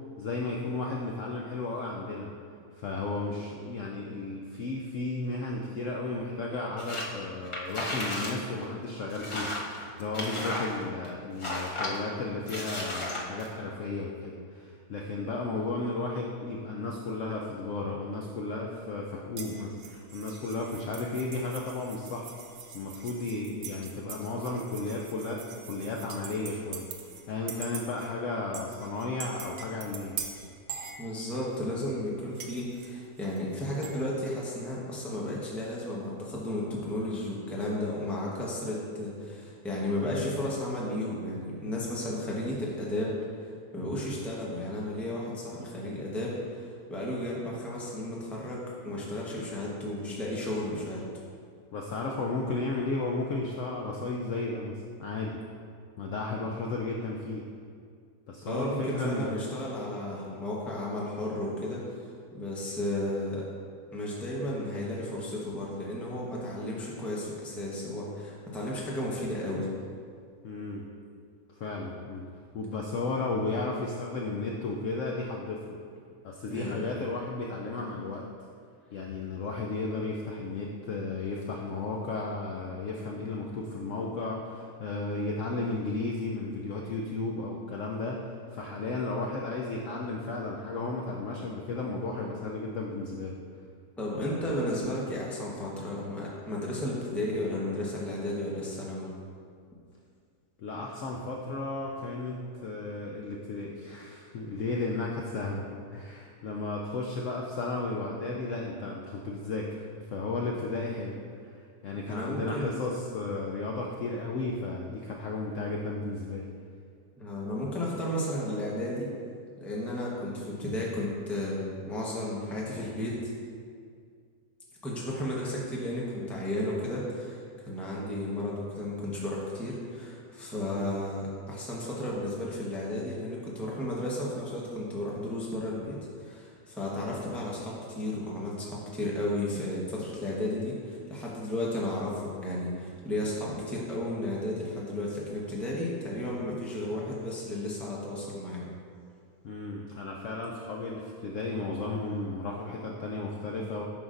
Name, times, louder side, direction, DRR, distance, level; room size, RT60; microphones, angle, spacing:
voice 1, 0.2-2.3 2.7-22.3 22.7-25.4 25.7-26.9 27.3-30.2 51.7-55.4 56.0-57.4 58.3-59.3 70.4-70.8 71.5-72.2 72.5-75.8 76.2-78.3 78.9-93.4 100.6-111.4 111.8-116.5 130.7-130.9 149.4-153.8, left 3 dB, 70° left, -1 dB, 0.7 m, -34 dB
sound 1, 6.8-7.1 7.5-8.4 8.6-8.7 9.1-11.1 11.4-12.0 12.5-13.5, left 1 dB, 40° left, 0.4 m, -34 dB
sound 2, 19.4-27.2 27.5-28.1 28.5-31.6 32.4-34.0, right 6 dB, 85° right, 1.2 m, -43 dB
voice 2, 31.0-43.1 43.4-51.0 58.4-62.0 62.3-63.4 63.9-69.7 76.5-76.9 94.0-99.1 112.1-112.9 117.2-119.1 119.6-123.3 124.8-148.7, left 1 dB, ahead, -5 dB, 0.7 m, -33 dB
8.8 x 5.5 x 2.5 m, 2.2 s
omnidirectional pair, 1.7 m